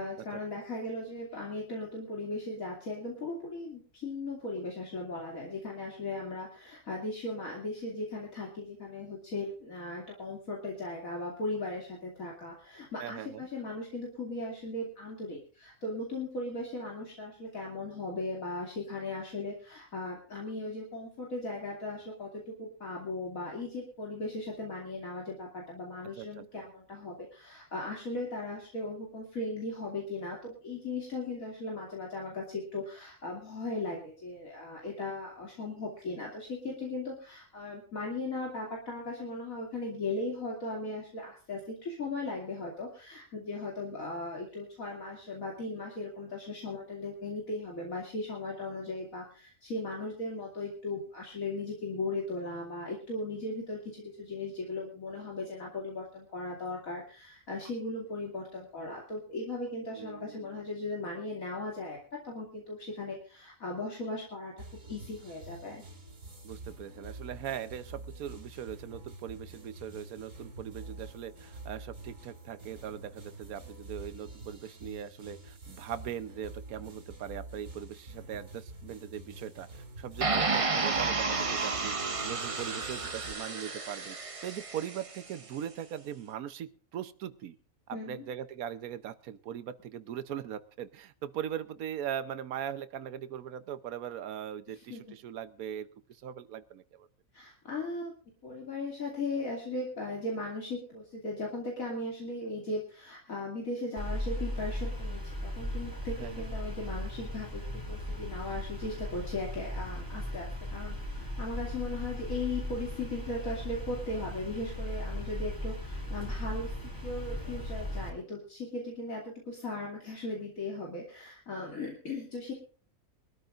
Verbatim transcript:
কারণ দেখা গেল যে আমি একটা নতুন পরিবেশে যাচ্ছি, একদম পুরোপুরি ভিন্ন পরিবেশ আসলে বলা যায়। যেখানে আসলে আমরা আ দেশীয় মা দেশে যেখানে থাকি, যেখানে হচ্ছে আ একটা কমফোর্ট এর জায়গা বা পরিবারের সাথে থাকা বা হ্যাঁ, হ্যাঁ, হ্যাঁ। আশেপাশের মানুষ কিন্তু খুবই আসলে আন্তরিক। তো নতুন পরিবেশে মানুষরা আসলে কেমন হবে বা সেখানে আসলে আ আমি ওই যে কমফোর্ট এর জায়গাটা আসলে কতটুকু পাবো বা এই যে পরিবেশের সাথে মানিয়ে নেওয়ার যে ব্যাপারটা বা আচ্ছা, মানুষজন আচ্ছা। কেমনটা হবে। আ আসলে তারা আসলে ওরকম ফ্রেন্ডলি হবে কিনা। তো এই জিনিসটাও কিন্তু আসলে মাঝে, মাঝে আমার কাছে একটু আ ভয় লাগে যে আ এটা সম্ভব কিনা। তো সেক্ষেত্রে কিন্তু আ মানিয়ে নেওয়ার ব্যাপারটা আমার কাছে মনে হয় ওখানে গেলেই হয়তো আমি আসলে আস্তে, আস্তে একটু সময় লাগবে হয়তো। যে হয়তো আ একটু ছয় মাস বা তিন মাস এরকম তো আসলে সময়টা দেখে নিতেই হবে বা সেই সময়টা অনুযায়ী বা সেই মানুষদের মতো একটু আসলে নিজেকে গড়ে তোলা বা একটু নিজের ভিতর কিছু, কিছু জিনিস যেগুলো মনে হবে যে না পরিবর্তন করা দরকার, আ সেগুলো পরিবর্তন করা। তো এভাবে কিন্তু আসলে হুম, আমার কাছে হুম। মনে হয় যে যদি মানিয়ে নেওয়া যায় একটা তখন কিন্তু সেখানে আ বসবাস করাটা খুব ইজি হয়ে যাবে। বুঝতে পেরেছেন। আসলে হ্যাঁ, এটা সবকিছুর বিষয় রয়েছে। নতুন পরিবেশের বিষয় রয়েছে। নতুন পরিবেশ যদি আসলে আ সব ঠিকঠাক থাকে তাহলে দেখা যাচ্ছে যে আপনি যদি ওই নতুন পরিবেশ নিয়ে আসলে ভাবেন যে ওটা কেমন হতে পারে, আপনার এই পরিবেশের সাথে অ্যাডজাস্টমেন্ট এর যে বিষয়টা সব যদি ঠিকঠাক থাকে তাহলে দেখা যাচ্ছে যে আপনি নতুন পরিবেশেও কিন্তু আসলে মানিয়ে নিতে পারবেন। তো এই যে পরিবার থেকে দূরে থাকার যে মানসিক প্রস্তুতি, আপনি হুম। এক জায়গা থেকে আরেক জায়গায় যাচ্ছেন, পরিবার থেকে দূরে চলে যাচ্ছেন। তো পরিবারের প্রতি আ মানে মায়া হলে কান্নাকাটি করবে না তো? পরে আবার আ ওই যে টিস্যু-টিস্যু লাগবে এরকম কিছু হবে লাগবে নাকি আবার? আ পরিবারের সাথে আসলে আ যে মানসিক প্রস্তুতি যখন থেকে আমি আসলে এই যে আ বিদেশে যাওয়ার আসলে প্রিপারেশন টা নিচ্ছি, তখন কিন্তু থেকে হ্যাঁ, হ্যাঁ। কিন্তু আমি যে মানসিকভাবে একটু প্রস্তুতি নেওয়ার আসলে চেষ্টা করছি একে আ আস্তে, আস্তে। কারণ আমার কাছে মনে হয় যে এই পরিস্থিতিতে তো আসলে পড়তেই হবে। বিশেষ করে আমি যদি একটু আ ভালো সিকিউর ফিউচার চাই, তো সেক্ষেত্রে কিন্তু এতটুকু ছাড় আমাকে আসলে দিতেই হবে। আম তো সে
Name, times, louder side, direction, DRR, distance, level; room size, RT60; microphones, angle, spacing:
voice 1, 0.0-64.5 64.9-65.8 87.9-88.2 94.7-95.0 97.3-98.1 98.4-116.7 117.0-122.5, left 2 dB, 70° left, -2 dB, 3.0 m, -37 dB
voice 2, 13.0-13.4 26.2-26.6 59.9-60.5 66.4-84.2 84.4-87.6 87.9-97.1 106.2-106.5, right 9 dB, 80° right, 13 dB, 1.3 m, -40 dB
sound 1, 64.6-83.3, right 2 dB, 60° right, 3.0 m, -47 dB
sound 2, 80.2-85.2, right 4 dB, 25° right, 0.8 m, -31 dB
sound 3, 104.0-118.1, left 1 dB, 15° left, 3.8 m, -37 dB
23.5 x 13.5 x 2.5 m, 0.40 s
omnidirectional pair, 1.5 m